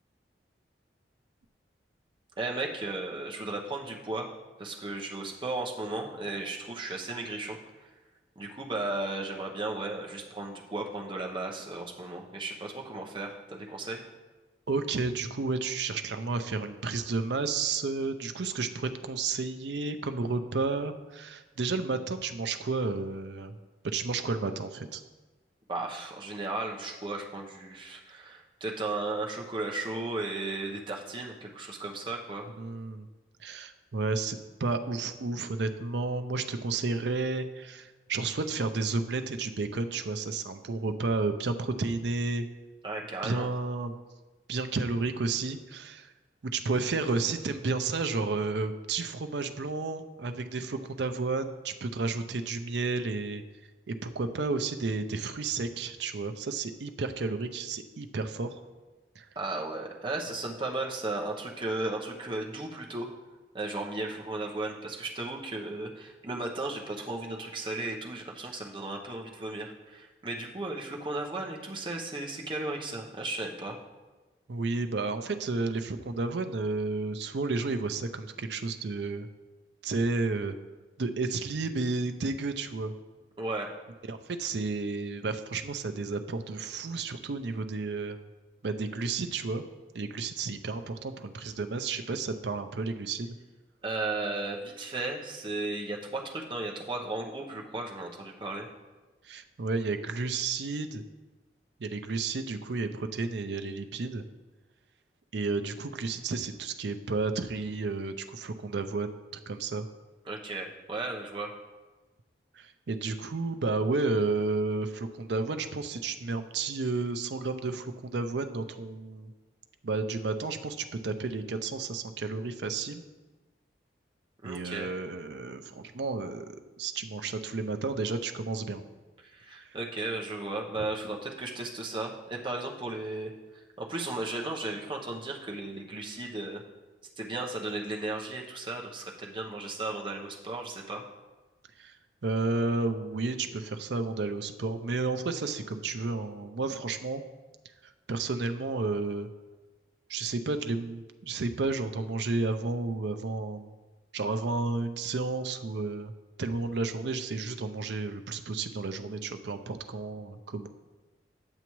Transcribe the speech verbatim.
Eh mec, euh, je voudrais prendre du poids parce que je vais au sport en ce moment et je trouve que je suis assez maigrichon. Du coup, bah, j'aimerais bien, ouais, juste prendre du poids, prendre de la masse euh, en ce moment. Mais je sais pas trop comment faire. T'as des conseils? Ok, du coup, ouais, tu cherches clairement à faire une prise de masse. Euh, du coup, ce que je pourrais te conseiller comme repas, déjà le matin, tu manges quoi euh, bah, tu manges quoi le matin en fait? Bah, pff, en général, je sais pas, je prends du, peut-être un, un chocolat chaud et des tartines, quelque chose comme ça, quoi. Hmm, ouais, c'est pas ouf ouf honnêtement. Moi, je te conseillerais, genre soit de faire des omelettes et du bacon, tu vois, ça c'est un bon repas euh, bien protéiné, Ouais, carrément. bien bien calorique aussi. Ou tu pourrais faire, euh, si t'aimes bien ça, genre euh, petit fromage blanc avec des flocons d'avoine. Tu peux te rajouter du miel et, et pourquoi pas aussi des, des fruits secs, tu vois. Ça, c'est hyper calorique, c'est hyper fort. Ah ouais, ah, ça sonne pas mal ça, un truc, euh, un truc euh, doux plutôt. Euh, genre miel, flocon d'avoine, parce que je t'avoue que euh, le matin j'ai pas trop envie d'un truc salé et tout, j'ai l'impression que ça me donnerait un peu envie de vomir. Mais du coup, euh, les flocons d'avoine et tout, ça c'est c'est calorique ça, ah je savais pas. Oui, bah en fait, euh, les flocons d'avoine, euh, souvent les gens ils voient ça comme quelque chose de, tu sais, euh, de slim et dégueu, tu vois. Ouais, Et en fait, c'est, bah, franchement, ça a des apports de fou, surtout au niveau des, euh, bah, des glucides, tu vois. Et les glucides, c'est hyper important pour une prise de masse. Je sais pas si ça te parle un peu, les glucides. euh, vite fait, c'est, il y a trois trucs, non, il y a trois grands groupes je crois, j'en ai entendu parler. Ouais, il y a glucides, il y a les glucides, du coup, il y a les protéines et il y a les lipides. Et euh, du coup, glucides, ça, c'est tout ce qui est pâtes, riz, euh, du coup, flocons d'avoine, trucs comme ça. Ok, ouais, je vois. Et du coup, bah ouais, euh, flocons d'avoine, je pense que si tu te mets un petit euh, cent grammes de flocons d'avoine dans ton... Bah, du matin, je pense que tu peux taper les quatre cents à cinq cents calories facile. Et Ok. euh, franchement, euh, si tu manges ça tous les matins, déjà, tu commences bien. Ok, je vois. Bah, faudra peut-être que je teste ça. Et par exemple, pour les... En plus, on m'a jamais, non, j'avais cru entendre dire que les, les glucides, euh, c'était bien, ça donnait de l'énergie et tout ça, donc ce serait peut-être bien de manger ça avant d'aller au sport, je sais pas. Euh, oui, tu peux faire ça avant d'aller au sport. Mais en vrai, ça, c'est comme tu veux, hein. Moi, franchement, personnellement, euh, j'essaie pas de les, j'essaie pas, genre, d'en manger avant ou avant, genre, avant une séance ou euh, tel moment de la journée. J'essaie juste d'en manger le plus possible dans la journée, tu vois, peu importe quand, comment.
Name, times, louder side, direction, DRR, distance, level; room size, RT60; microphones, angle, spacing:
voice 1, 2.4-4.3 4.6-7.9 8.4-14.0 25.7-32.5 42.8-43.5 59.4-63.1 63.5-73.8 83.4-83.7 93.8-98.7 110.2-111.5 124.4-124.9 129.2-136.6 137.2-141.0, right 2 dB, 25° right, 0 dB, 0.8 m, -35 dB
voice 2, 14.7-23.6 23.8-25.0 32.6-33.1 33.4-42.5 43.2-44.0 44.5-46.1 46.4-53.4 53.9-58.6 59.2-59.3 74.5-79.3 79.8-80.6 81.0-82.9 84.1-88.3 88.6-89.6 89.9-93.3 99.2-101.0 101.8-104.2 105.3-109.2 109.5-109.9 112.5-119.3 119.8-123.0 124.4-128.8 129.6-129.8 141.8-142.0 142.2-147.2 147.8-149.3 150.1-153.7 154.1-156.1 156.4-160.7, right 3 dB, 75° right, 8 dB, 0.5 m, -32 dB
9.7 x 6.9 x 3.1 m, 1.2 s
head